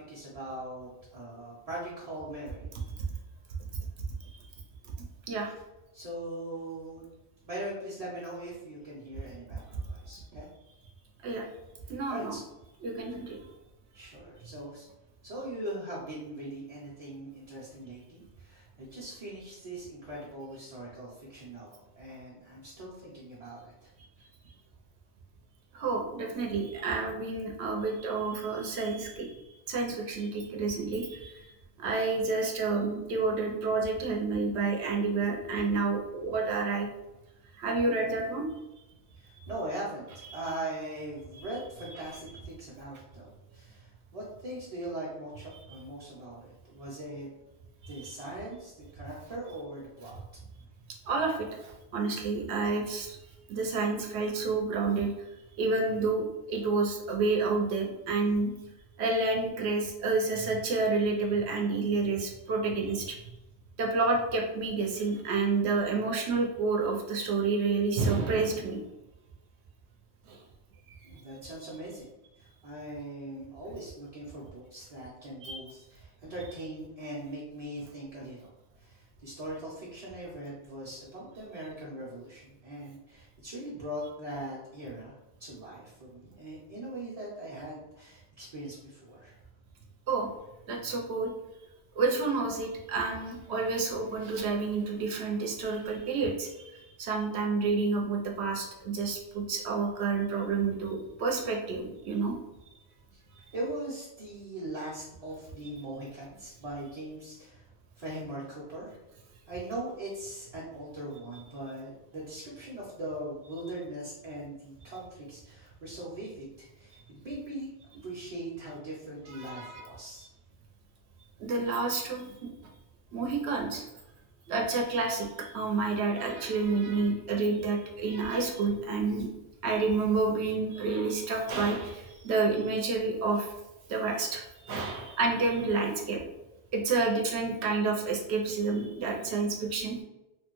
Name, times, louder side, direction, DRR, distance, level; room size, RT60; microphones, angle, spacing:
voice 1, 0.0-2.7 5.9-7.0 7.4-10.5 12.1-12.4 13.9-14.8 15.2-23.9 24.2-24.3 39.2-40.0 40.3-47.3 47.9-50.2 71.0-72.1 72.4-78.5 78.8-89.4 103.1-103.2 103.5-107.7 108.0-109.0 109.5-117.7 118.0-120.3, right 1 dB, 40° right, -7 dB, 0.7 m, -40 dB
voice 2, 11.9-12.4 12.8-13.4 25.7-29.3 29.7-31.5 31.8-36.9 37.6-38.4 48.0-48.1 51.1-53.2 53.5-55.1 55.6-58.5 59.0-63.2 63.8-68.8 70.3-70.4 75.4-75.6 90.1-90.3 90.7-91.3 92.0-96.5 97.0-102.3 119.3-119.8 121.4-122.5 123.1-123.8 124.5-129.3 129.6-133.5 133.9-136.2 136.7-140.0, right 3 dB, 80° right, 1 dB, 0.9 m, -29 dB
3.1 x 2.1 x 3.0 m, 0.97 s
omnidirectional pair, 1.1 m